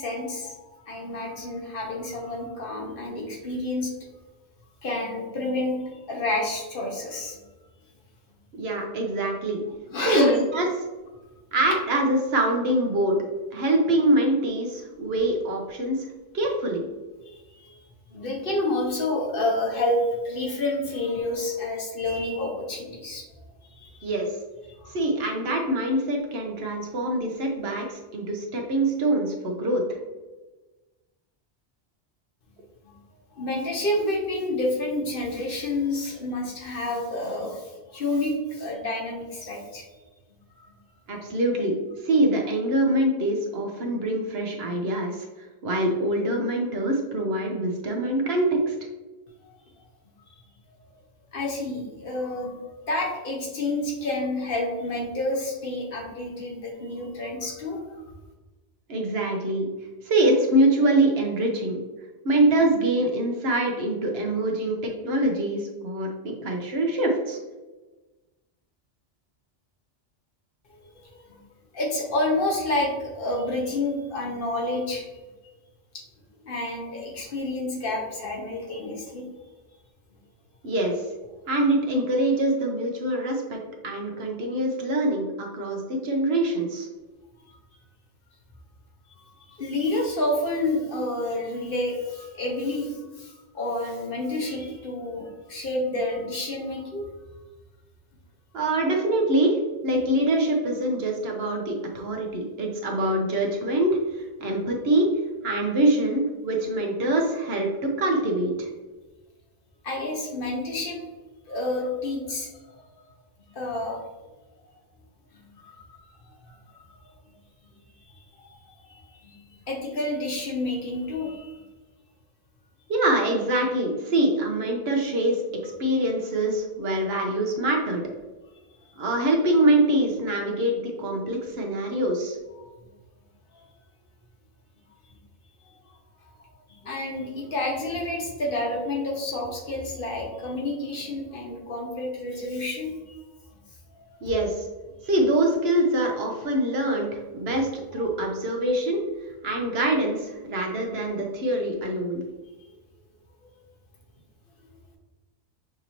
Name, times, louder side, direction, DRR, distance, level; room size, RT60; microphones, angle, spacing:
voice 1, 0.0-3.9 4.8-7.4 9.9-10.4 17.2-17.8 18.1-23.2 23.8-24.1 24.8-25.0 32.9-33.0 33.4-39.9 40.6-40.7 50.3-50.4 51.3-57.9 70.8-71.4 71.7-75.1 75.9-76.0 76.4-79.2 89.5-97.1 109.8-111.0 111.5-112.8 113.5-114.0 115.3-116.8 118.2-118.6 118.9-121.6 132.5-132.7 133.5-133.6 136.4-143.2 144.0-144.1 148.0-148.1 152.6-152.7, left 2 dB, 55° left, -1 dB, 1.0 m, -29 dB
voice 2, 8.6-9.6 10.1-10.7 11.5-13.2 13.5-16.0 16.3-16.9 24.0-24.3 24.9-30.0 41.1-41.8 42.0-48.7 58.9-59.7 60.0-61.8 62.2-67.4 80.6-81.0 81.5-86.9 98.5-99.6 99.8-105.1 105.4-108.7 122.9-125.4 125.8-128.0 129.0-132.4 144.2-144.6 145.1-147.1 147.3-149.0 149.4-152.2, right 1 dB, 65° right, 1 dB, 1.0 m, -24 dB
6.1 x 2.6 x 2.9 m, 1.2 s
omnidirectional pair, 1.1 m